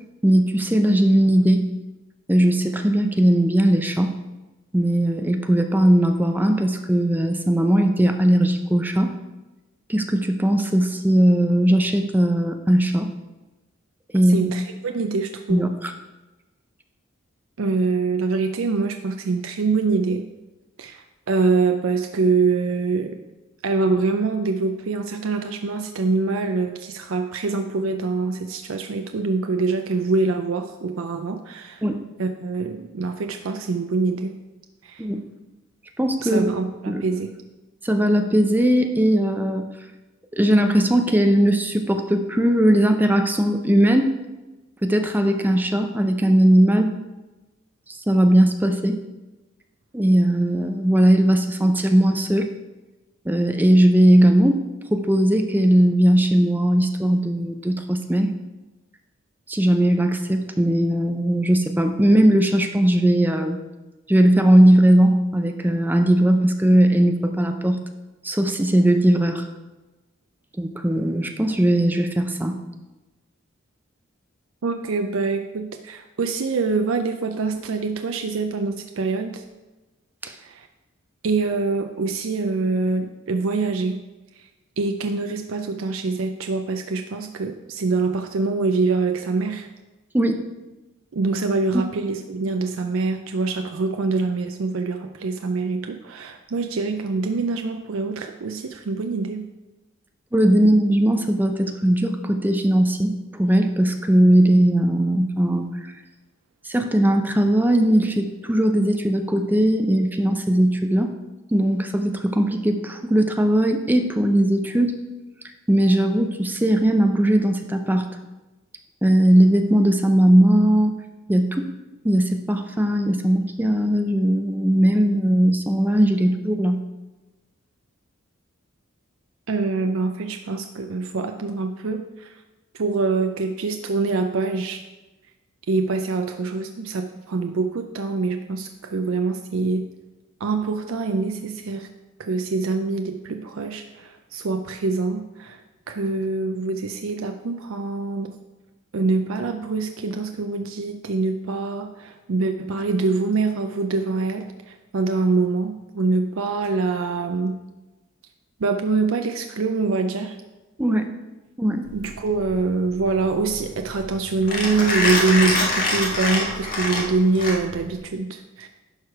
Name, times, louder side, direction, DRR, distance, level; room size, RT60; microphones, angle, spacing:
voice 1, 0.2-1.7 2.3-4.1 4.7-9.1 9.9-13.1 14.1-14.5 15.5-15.9 31.8-32.0 35.0-35.2 36.0-36.5 36.9-37.0 37.8-39.7 40.3-44.2 44.8-46.9 47.9-49.0 49.9-52.5 53.3-54.6 54.9-58.3 59.5-63.6 64.1-67.8 68.2-69.5 70.6-72.6 80.2-80.3 90.1-90.4 91.7-91.8 100.3-105.9 106.6-111.1 111.5-114.9 115.7-118.1 119.0-121.0 121.3-121.7 122.0-126.8 160.8-161.1 161.6-161.9, right 1 dB, 10° right, 6 dB, 0.5 m, -19 dB
voice 2, 14.2-15.6 17.6-20.3 20.8-23.2 23.6-31.8 32.2-34.3 34.8-35.1 36.2-37.3 74.6-79.4 80.3-80.7 81.2-84.0 84.3-84.5 84.8-89.7 91.1-99.5 129.5-132.4 132.7-134.8 135.7-139.9 140.4-141.9 142.2-145.6 145.9-148.4 148.9-157.6 158.6-160.4 161.9-168.7, right 3 dB, 75° right, 5 dB, 0.5 m, -24 dB
Mechanisms, 161.9-168.0, left 2 dB, 40° left, 1.8 m, -25 dB
11.0 x 4.8 x 4.7 m, 1.1 s
head